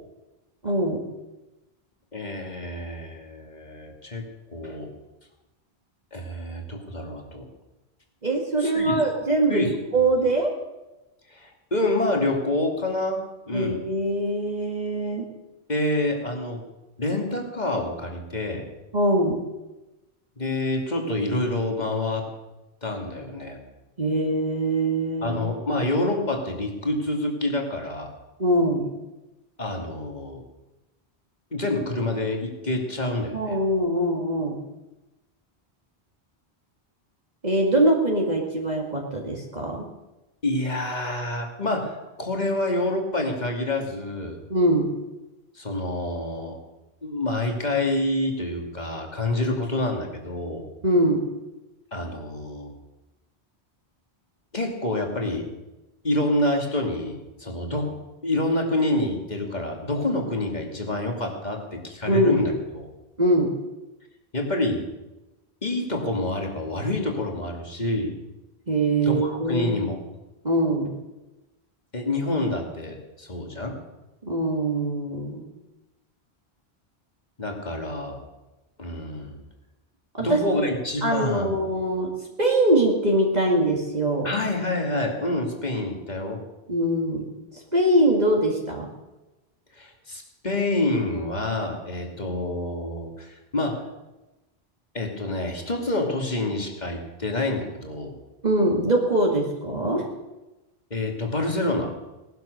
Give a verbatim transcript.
어.えー、チェコ、えー、どこだろう、あと。え、それは全部旅行で？うん、まあ旅行かな。うん。へえ。で、あの、レンタカーを借りて、うん。で、ちょっといろいろ回ったんだよね。へえ。あの、まあヨーロッパって陸続きだから、うん。あの、全部車で行けちゃうんだよね。うんうんうんうん。えー、どの国が一番良かったですか？いやー、まあ、これはヨーロッパに限らず、うん。その、毎回というか感じることなんだけど、うん。あの、結構やっぱりいろんな人に、そのど、いろんな国に行ってるから、どこの国が一番良かったって聞かれるんだけど、うん。やっぱりいいとこもあれば悪いところもあるし、へどこの国にえ。も。うん。え、日本だってそうじゃん。うん。だから、うん。どこが私、一あ番、のースペインに行ってみたいんですよ。はいはいはい、うん、スペイン行ったよ。うん。スペインどうでした？スペインは、えっと、まあ、えっとね、一つの都市にしか行ってないんだけど、うん。どこですか？えっと、バルセロナ。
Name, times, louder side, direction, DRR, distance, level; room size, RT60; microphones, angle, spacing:
voice 1, 0.6-1.0 8.2-10.5 13.5-15.3 18.9-19.4 24.0-25.4 28.4-28.9 33.3-34.5 37.4-39.8 44.5-44.9 50.8-51.2 62.1-62.4 63.2-63.5 68.7-69.7 70.4-70.9 74.2-75.5 80.2-80.6 81.0-82.1 82.4-84.3 86.7-87.3 87.7-88.9 98.4-100.1, right 1 dB, 40° right, -1 dB, 2.3 m, -22 dB
voice 2, 2.1-4.3 4.5-4.9 6.1-7.5 8.6-9.0 9.5-9.7 10.1-10.2 11.3-13.2 13.4-13.8 15.7-16.6 17.0-18.7 20.4-22.3 22.8-23.6 25.2-28.1 29.6-30.4 31.5-33.6 40.4-44.4 45.6-46.6 47.0-50.6 51.9-52.7 54.5-55.5 56.0-57.9 58.2-62.9 64.3-64.8 65.6-68.1 69.0-70.0 71.9-73.8 77.4-78.2 78.8-79.4 80.2-81.7 84.2-86.4 89.7-93.8 94.9-98.1 100.9-101.9, left 2 dB, 40° left, 2 dB, 2.7 m, -27 dB
18.5 x 12.0 x 6.7 m, 1.0 s
omnidirectional pair, 1.1 m